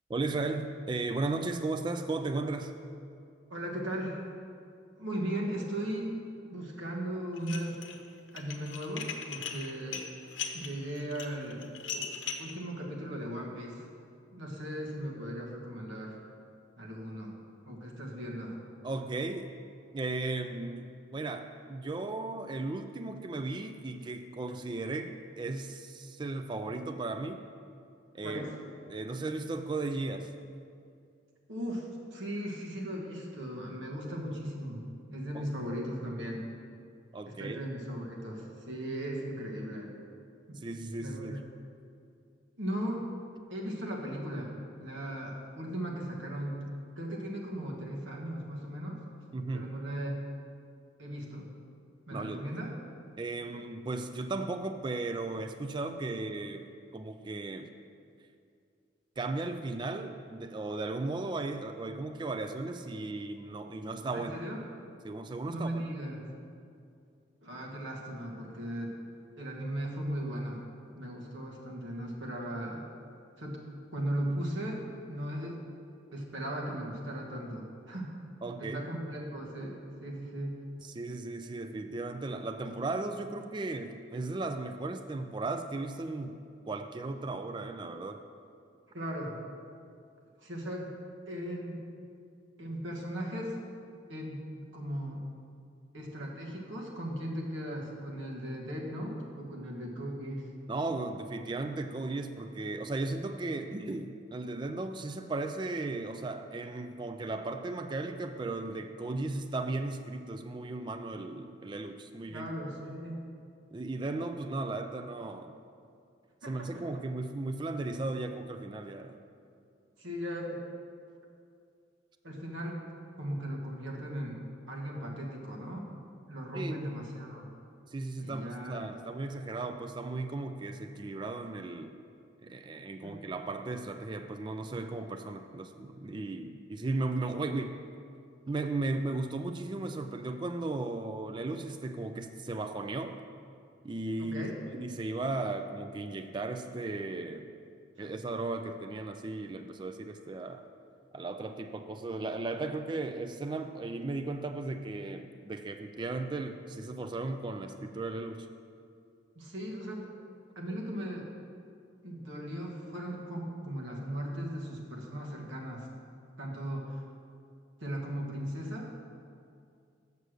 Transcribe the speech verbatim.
Hola Israel, Eh, buenas noches, ¿cómo estás? ¿Cómo te encuentras? Hola, ¿qué tal? Muy bien, estoy buscando un anime nuevo porque llegué al u- último capítulo de One Piece. No sé si me podrías recomendar alguno o qué estás viendo. Ok, eh, mira, yo el último que me vi y que consideré es el favorito para mí, ¿Cuál eh, es? eh, no sé si has visto Code Geass. Uf, sí, sí, sí lo he visto. Me gusta muchísimo. Es de mis O- favoritos también. Ok, Está entre mis favoritos. Sí, es increíble. sí, sí, sí, Me sí. gusta. No, he visto la película, la última que sacaron, creo que tiene como tres años más o menos, pero Ujú. no la he, he visto. ¿Me la No, yo, recomienda? em, pues yo tampoco, pero he escuchado que como que cambia el final de- o de algún modo hay, o hay como que variaciones y no, y no está ¿En bueno. serio? Según, según no No está me bueno. digas. Ah, qué lástima, porque el anime fue muy bueno. Me gustó bastante, no esperaba. O sea, t- cuando lo puse, no e- esperaba que me gustara tanto. Ok, Está complejo, sí, sí, sí, sí. sí, sí, sí, sí, definitivamente. La, la temporada dos yo creo que es de las mejores temporadas que he visto en cualquier otra obra, eh, la verdad. Claro, sí, o sea, en En personajes en como estratégicos, ¿con quién te quedas? ¿Con el de Death Note o con el de Code Geass? No, definitivamente Code Geass porque, o sea, yo siento que el de Death Note sí se parece, o sea, en como que la parte maquiavélica, pero el de Code Geass está bien escrito, es muy humano el, el Elux, muy bien. Claro, sí. Y y Death Note, pues no, la neta no, se me hace como que muy, muy flanderizado ya como que al final ya. Sí, ya al final como que lo convierten en alguien patético, ¿no? Lo rompen Sí, demasiado sí, sí, sí, está, y o ya, sea, está muy exagerado, pues está muy como que desequilibrado en el, eh, en como que la parte de estrategia, pues no, no se ve como persona. Los- y, y sí, me, me, güey, güey, me, me, me gustó muchísimo, me sorprendió cuando Lelouch, este, como que se bajoneó ¿ok? y, y se iba como que a inyectar este, e- esa droga que tenían así y le empezó a decir este a, a la otra tipo cosas. La, la neta creo que esa escena, ahí me di cuenta pues de que, de que efectivamente el- sí se esforzaron con la escritura de Lelouch. Sí, o sea, a mí lo que me dolió fueron co- como las muertes de sus personas cercanas, tanto de la como princesa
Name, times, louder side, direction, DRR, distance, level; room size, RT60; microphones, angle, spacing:
voice 1, 0.1-2.7 18.8-19.5 19.9-27.4 28.1-28.4 28.9-30.3 35.3-35.5 37.1-37.6 40.6-41.4 49.3-49.7 52.1-52.4 53.2-56.7 56.9-57.7 59.2-64.3 65.0-65.8 78.4-78.8 80.8-88.2 100.7-112.5 113.7-115.6 116.5-119.2 126.5-126.8 127.9-132.0 132.4-137.8 138.5-143.2 143.8-147.5 148.0-150.6 151.1-158.5, right 2 dB, 25° right, 7 dB, 0.3 m, -36 dB
voice 2, 3.5-4.3 5.0-6.1 6.4-7.9 8.3-10.0 10.5-11.6 11.9-12.1 12.4-13.9 14.3-16.2 16.8-17.4 17.6-18.6 28.2-28.7 31.5-36.4 37.2-39.9 40.5-40.6 41.0-41.4 42.6-43.1 43.5-44.5 44.8-46.6 47.0-49.0 49.5-50.1 51.0-51.5 52.1-52.7 53.5-53.6 64.1-64.6 65.5-66.2 67.4-69.0 69.4-70.6 70.9-72.9 73.4-73.6 73.9-75.6 76.1-78.1 78.6-80.6 88.9-89.4 90.4-90.9 91.3-91.8 92.6-93.6 94.1-95.2 95.9-100.5 112.3-113.2 116.4-116.8 120.0-120.6 122.2-122.8 123.2-125.9 126.3-127.5 128.2-128.9 133.0-133.2 144.2-144.6 148.0-148.1 159.3-160.1 160.5-161.3 162.0-165.9 166.4-167.0 167.8-168.9, right 1 dB, 85° right, -2 dB, 1.5 m, -37 dB
Dishes pots and pans, 7.4-8.0 8.3-12.5, left 6 dB, 80° left, 0.7 m, -39 dB
6.7 x 6.5 x 6.3 m, 2.4 s
head